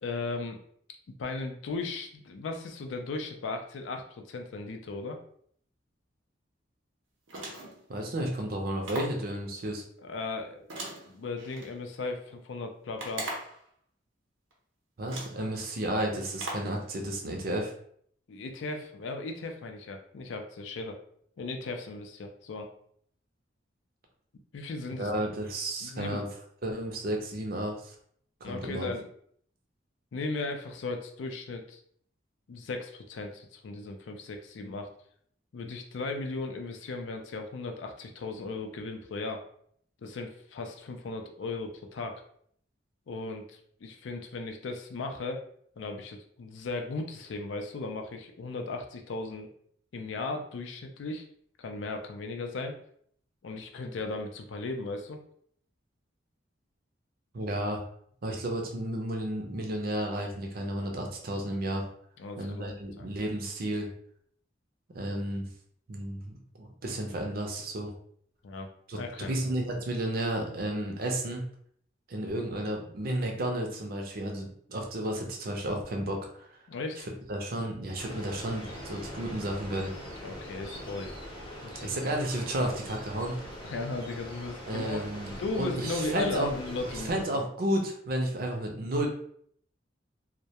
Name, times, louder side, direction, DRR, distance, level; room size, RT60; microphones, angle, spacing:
voice 1, 0.0-0.6 1.2-5.2 10.0-10.7 11.1-13.3 18.3-21.0 21.4-22.7 24.5-25.1 25.8-26.2 28.4-29.1 30.1-31.8 32.5-34.9 35.5-39.4 40.0-42.2 43.1-45.4 45.8-49.5 49.9-51.3 51.6-52.8 53.4-55.2 62.2-62.7 63.0-63.1 68.4-68.7 68.9-69.5 76.7-77.1 80.2-81.1 81.6-82.0 83.6-85.0 85.4-87.4, left 3 dB, 75° left, 4 dB, 0.4 m, -36 dB
sound 1, 7.3-7.8 8.8-9.2 10.7-11.7 13.0-13.6 14.5-14.6 15.1-15.4 16.4-16.8, right 2 dB, 90° right, 0.7 m, -39 dB
voice 2, 7.9-9.8 15.0-17.7 25.0-26.3 26.6-28.0 28.4-28.9 57.3-57.8 58.2-61.8 62.4-63.9 64.9-65.5 65.9-67.9 68.9-71.4 72.1-76.5 77.3-79.9 81.8-83.4 84.7-86.5 86.9-89.1, right 1 dB, 50° right, 1 dB, 0.5 m, -32 dB
sound 2, 78.0-87.2, equal, 25° left, 0.7 m, -42 dB
2.2 x 2.1 x 2.8 m, 0.64 s
head